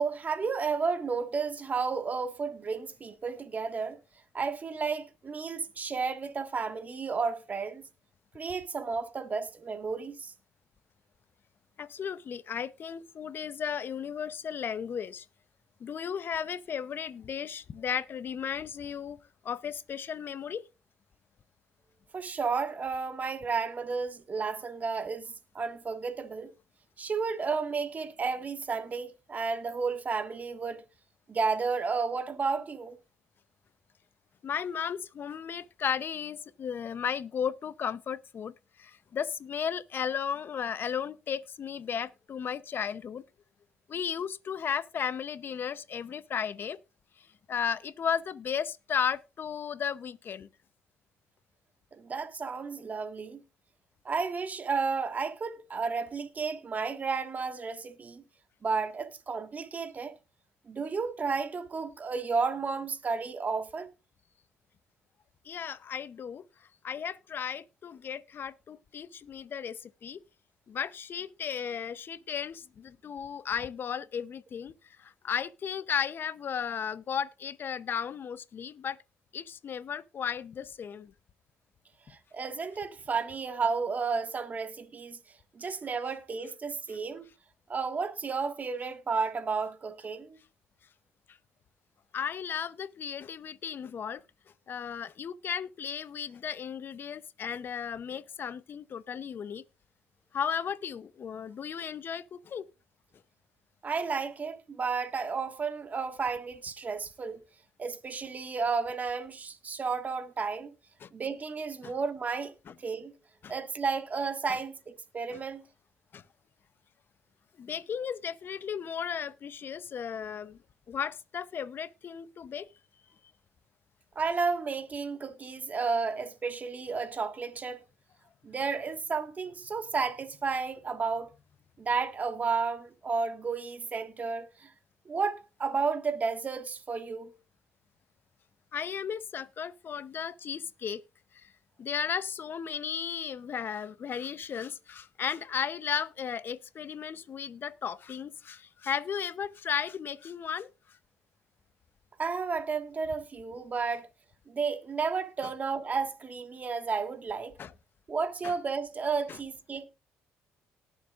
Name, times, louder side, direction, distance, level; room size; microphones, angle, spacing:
voice 1, 0.0-4.0 4.3-7.8 8.3-10.3 22.1-26.5 27.0-30.8 31.3-33.0 51.9-53.4 54.1-58.2 58.6-60.1 60.7-63.9 82.1-85.2 85.6-87.3 87.7-90.4 103.8-107.4 107.8-110.7 111.1-112.5 112.8-113.1 113.5-114.7 115.1-115.6 124.2-127.8 128.4-131.3 131.8-134.7 135.1-137.3 152.2-154.1 154.5-157.5 158.1-159.8, right 5 dB, 35° right, 1.7 m, -32 dB
voice 2, 11.8-15.3 15.8-19.2 19.4-20.6 34.4-43.2 43.9-46.8 47.2-50.5 65.4-66.4 66.8-70.2 70.7-74.7 75.0-79.0 79.3-81.1 91.3-91.4 92.1-94.2 94.7-99.6 100.3-102.6 111.0-111.1 111.8-111.9 112.7-112.8 113.4-113.5 115.3-115.4 116.1-116.2 117.6-120.6 120.9-122.7 138.7-141.0 141.3-141.5 141.8-150.7 155.4-155.5 157.6-157.7 158.4-158.5 159.3-159.4, left 7 dB, 45° left, 0.8 m, -35 dB
19.0 x 7.3 x 2.5 m
cardioid pair, 95°, 5 cm